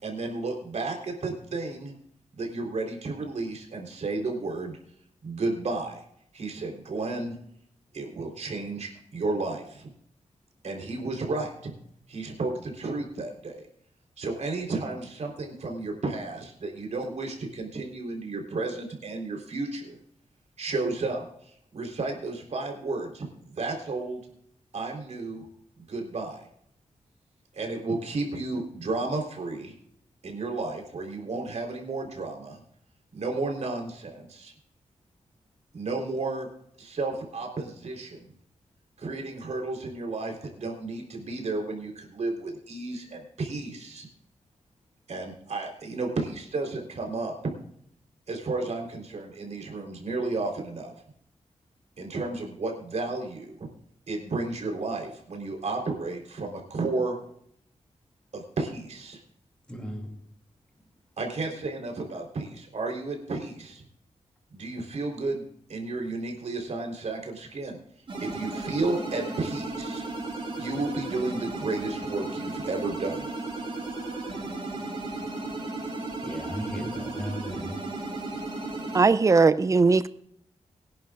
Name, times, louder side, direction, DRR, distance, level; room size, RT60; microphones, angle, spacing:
voice 1, 0.0-1.9 2.4-4.8 5.2-6.0 6.3-7.4 7.9-9.9 10.6-11.7 12.1-13.6 14.2-20.0 20.6-24.2 24.7-25.5 25.9-26.5 27.5-29.7 30.2-32.6 33.1-34.5 35.7-36.5 36.8-38.3 39.0-44.1 45.1-47.3 48.3-50.9 52.0-53.7 54.1-57.2 58.3-59.2 61.2-63.8 64.5-65.4 65.7-67.8 68.2-70.1 70.6-73.3, right 3 dB, 65° right, 1 dB, 3.8 m, -32 dB
voice 2, 59.7-60.2 76.2-77.8, equal, 10° left, 1 dB, 2.6 m, -35 dB
sound 1, 68.1-79.0, right 2 dB, 45° right, 5.0 m, -35 dB
voice 3, 78.9-80.1, right 4 dB, 25° right, 14 dB, 0.5 m, -19 dB
23.5 x 11.5 x 2.5 m, 0.70 s
wide cardioid pair, 150°, 13 cm